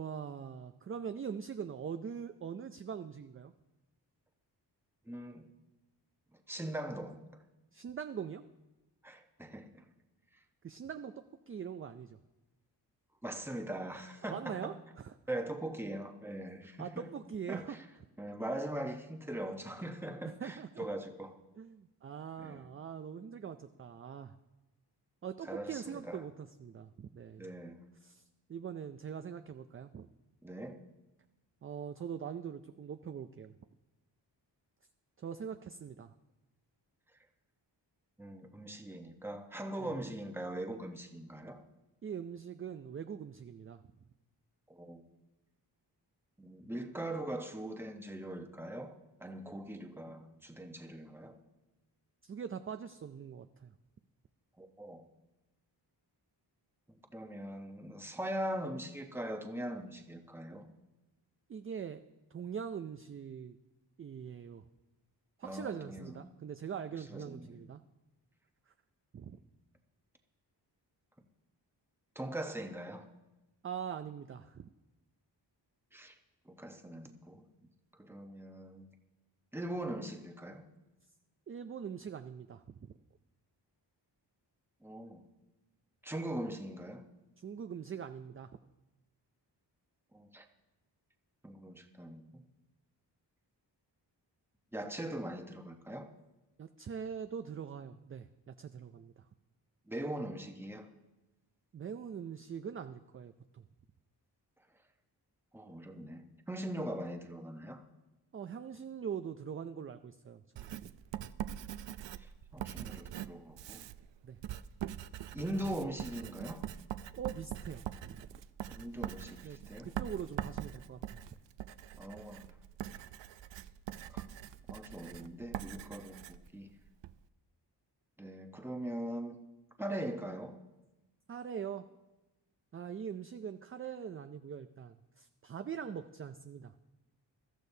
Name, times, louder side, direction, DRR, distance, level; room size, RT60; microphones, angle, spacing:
voice 1, 0.0-3.5 7.7-8.4 10.6-12.2 14.2-15.1 16.8-17.8 20.2-20.9 21.6-24.3 25.2-27.5 28.0-28.2 28.5-30.1 31.6-33.5 35.2-36.1 39.8-39.9 42.0-43.8 52.2-53.7 61.5-62.0 62.3-63.6 64.0-64.7 65.4-67.8 68.7-68.8 69.1-69.4 73.6-74.7 81.5-82.8 87.4-88.5 96.6-99.2 101.7-103.6 108.3-110.9 114.2-114.4 117.1-118.3 119.4-119.6 119.8-121.2 131.3-131.9 132.7-136.7, right 7 dB, 35° right, 9 dB, 0.4 m, -42 dB
voice 2, 5.1-5.5 6.5-7.2 9.0-9.9 13.2-14.7 15.3-17.1 17.5-17.8 18.2-21.3 22.4-22.7 25.4-26.2 27.4-27.8 30.4-30.8 38.2-41.6 44.7-45.0 46.4-48.9 49.2-51.4 54.6-55.1 57.1-60.7 65.4-66.2 67.0-67.6 72.1-73.1 75.9-76.2 76.5-77.4 78.0-78.9 79.5-80.6 84.8-85.2 86.0-87.0 90.1-90.4 91.4-92.4 94.7-96.1 99.9-100.9 105.5-107.8 112.2-113.8 115.3-116.6 118.7-119.9 122.0-122.4 124.1-124.2 124.7-126.7 128.2-129.4 129.8-130.6, right 1 dB, 5° right, 4 dB, 0.9 m, -41 dB
Writing, 110.6-127.2, right 11 dB, 80° right, 0.6 m, -43 dB
21.0 x 14.0 x 2.7 m, 1.0 s
wide cardioid pair, 155°, 43 cm